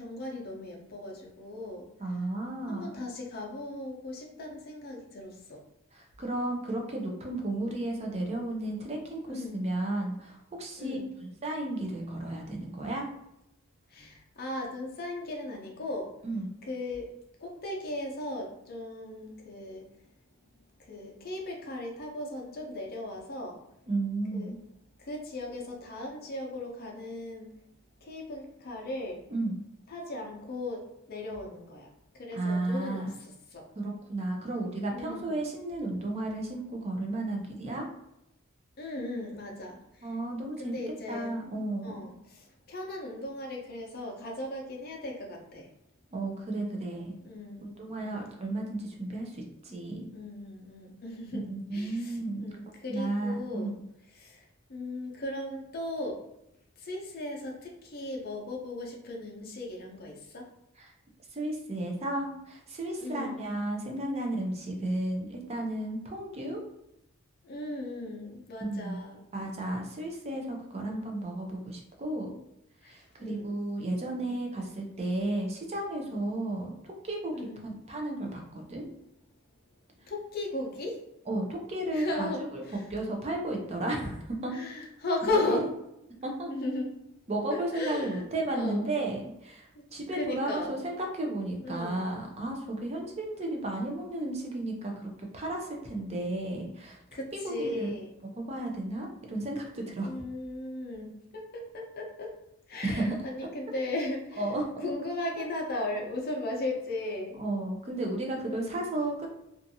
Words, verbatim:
경관이 너무 예뻐가지고 한번 아, 다시 가보고 싶다는 생각이 들었어. 그럼 그렇게 높은 봉우리에서 내려오는 트레킹 응, 코스면 혹시 응. 눈 쌓인 길을 걸어야 되는 거야? 아, 눈 쌓인 길은 아니고 응. 그 꼭대기에서 좀 그, 그 케이블카를 타고서 좀 내려와서 음, 그, 그 지역에서 다음 지역으로 가는 케이블카를 음. 타지 않고 내려오는 거야. 그래서 눈은 아, 없었어. 그렇구나. 그럼 우리가 응, 평소에 신는 운동화를 신고 걸을 만한 길이야? 응, 응, 맞아. 어, 너무 근데 재밌겠다. 이제, 어, 어, 편한 운동화를 그래서 가져가긴 해야 될 것 같아. 어, 그래, 그래. 응, 운동화야 얼마든지 준비할 수 있지. 응, 응. 음, 응, 그렇구나. 음. 그리고, 음, 그럼 또 스위스에서 특히 먹어보고 싶은 음식 이런 거 있어? 스위스에서 스위스 응, 하면 생각나는 음식은 일단은 퐁듀? 응, 응, 음, 맞아. 맞아. 스위스에서 그걸 한번 먹어보고 싶고, 응, 그리고 예전에 갔을 때 시장에서 토끼고기 응. 파, 파는 걸 봤거든? 토끼고기? 어, 토끼를 가죽을 벗겨서 팔고 있더라. 근데 하고, 먹어볼 생각을 못 어, 해봤는데 집에 돌아가서 그니까, 생각해 응, 보니까 아, 저게 현지인들이 많이 먹는 음식이니까 그렇게 팔았을 텐데 토끼고기를 그치. 먹어봐야 되나? 이런 생각도 들어. 음, 아니, 근데 어, 궁금하긴 하다. 얼- 무슨 맛일지. 어, 근데 우리가 그걸 사서 끝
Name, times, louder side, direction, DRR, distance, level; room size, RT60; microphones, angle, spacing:
voice 1, 0.0-1.8 2.7-5.6 9.3-9.7 10.8-11.0 13.9-16.1 16.6-17.1 17.4-19.9 20.8-23.5 24.3-24.5 25.0-27.5 28.0-29.2 29.9-31.9 32.2-33.6 34.9-35.4 38.8-40.2 40.6-41.3 41.8-45.7 47.2-47.7 48.0-48.2 50.1-53.7 54.1-54.4 54.7-56.2 56.8-60.5 63.0-63.4 67.4-69.2 70.7-71.1 72.8-73.5 77.3-77.7 80.1-81.0 81.9-82.9 84.5-85.7 86.5-86.9 87.5-88.2 88.5-88.9 90.2-90.7 91.6-92.0 97.1-98.1 100.0-102.3 102.7-104.5 104.8-107.4 108.4-108.8, left 2 dB, 45° left, 0 dB, 0.6 m, -37 dB
voice 2, 2.0-2.9 5.9-13.1 16.2-16.5 23.9-24.6 29.3-29.6 32.3-33.1 33.8-37.8 40.0-40.8 41.1-42.0 46.1-47.2 47.6-49.4 49.6-50.1 51.3-53.8 60.8-60.9 61.3-66.6 68.6-72.3 72.8-77.4 77.6-78.9 81.3-82.6 82.9-84.5 86.2-86.5 87.3-97.0 97.3-97.9 98.4-100.2 102.8-103.2 104.4-104.9 107.4-109.3, right 2 dB, 30° right, 1 dB, 0.4 m, -33 dB
2.5 x 2.4 x 2.6 m, 0.84 s
head